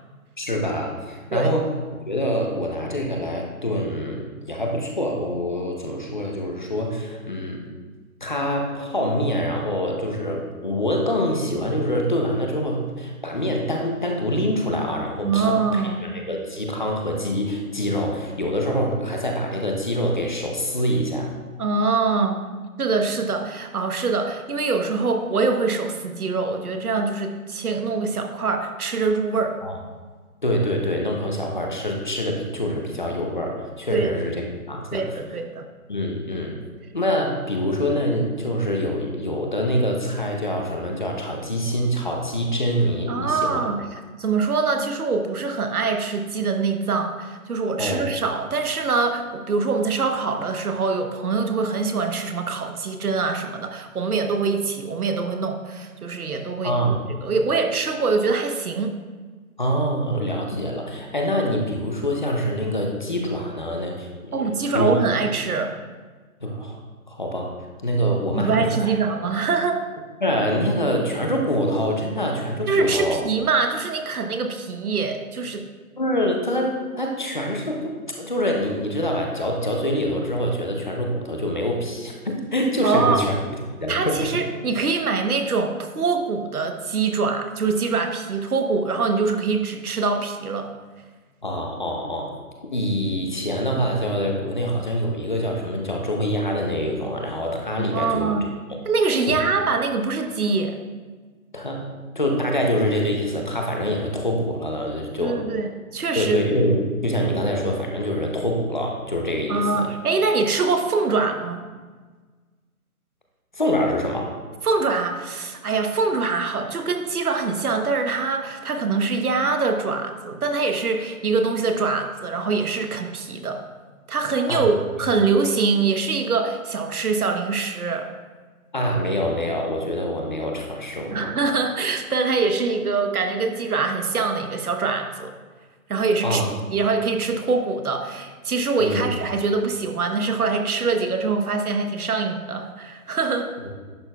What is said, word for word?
是吧？然对。后我觉得我拿这个来炖也还不错，我我怎么说呢？就是说，嗯，它泡面，然后就是我更喜欢就是炖完了之后，把面单单独拎出来啊，然后泡配哦。着那个鸡汤和鸡鸡肉，有的时候还再把这个鸡肉给手撕一下。哦，是的是的，哦，是的。因为有时候我也会手撕鸡肉，我觉得这样就是切弄个小块儿，吃着入味儿。哦，对对对，弄成小块儿吃吃着就是比较有味儿，确实对，是这个样子。对的对的。嗯嗯，那比如说那就是有有的那个菜叫什么叫炒鸡心、炒鸡胗，你你喜欢吗？啊，怎么说呢？其实我不是很爱吃鸡的内脏，就是我吃的哦。少。但是呢，比如说我们在烧烤的时候，有朋友就会很喜欢吃什么烤鸡胗啊什么的，我们也都会一起，我们也都会弄，就是也都会做这啊。个。我也我也吃过，我觉得还行。哦，了解了。哎，那你比如说像是那个鸡爪呢，那哦，鸡爪我很爱吃。对吧？好吧，那个我你们还不爱吃鸡爪吗？是那个全是骨头，真的全是就是吃骨头。皮嘛，就是你啃那个皮，就是不是，它它全是就是你你知道吧，嚼嚼嘴里头之后觉得全是骨头，就没有皮，就是全哦，它其实你可以买那种脱骨的鸡爪，就是鸡爪皮脱骨，然后你就是可以只吃到皮了。哦哦哦，以前的话，在国内好像有一个叫什么叫周黑鸭的那一种，然后它里边就有这哦，种，那个是鸭吧？那个不是鸡。它就大概就是这个意思，它反正也是脱骨了的，就对对对，确对对，实。就就像你刚才说，反正就是脱骨了，就是这个意思。啊，哎，那你吃过凤爪吗？凤爪是什么？凤爪，哎呀，凤爪好就跟鸡爪很像，但是它它可能是鸭的爪子，但它也是一个东西的爪子，然后也是啃皮的，它很有啊很流行，也是一个小吃小零食。啊，没有没有，我觉得我没有尝试过。但是它也是一个感觉跟鸡爪很像的一个小爪子，然后也是吃皮，啊，然后也可以吃脱骨的。其实我一开始嗯。还觉得不喜欢，但是后来吃了几个之后，发现还挺上瘾的。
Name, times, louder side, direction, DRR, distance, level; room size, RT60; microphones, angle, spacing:
voice 1, 0.4-1.7 2.1-7.6 8.2-21.3 29.6-29.8 30.4-35.0 35.9-36.5 36.9-43.6 47.8-48.0 56.6-57.0 59.6-65.1 66.4-66.8 67.1-67.5 67.8-68.9 70.2-73.2 76.0-77.9 78.2-83.3 83.8-84.3 91.4-92.3 92.7-98.3 99.3-99.4 101.5-105.4 106.2-109.9 113.5-114.4 124.5-124.7 125.0-125.1 128.7-131.3 136.2-136.5 138.8-139.2, equal, 35° left, 1 dB, 0.7 m, -25 dB
voice 2, 15.2-16.1 21.6-22.5 22.8-29.6 33.9-34.1 34.9-35.6 43.1-43.8 44.2-58.9 64.3-65.7 68.3-69.8 72.7-75.7 82.8-83.2 83.9-90.7 97.8-98.5 98.8-100.8 105.2-106.4 107.3-107.4 109.5-111.6 114.6-123.6 124.1-128.1 131.1-135.3 135.9-143.5, right 4 dB, 80° right, 5 dB, 1.1 m, -24 dB
10.5 x 6.0 x 2.3 m, 1.4 s
hypercardioid pair, 170°, 43 cm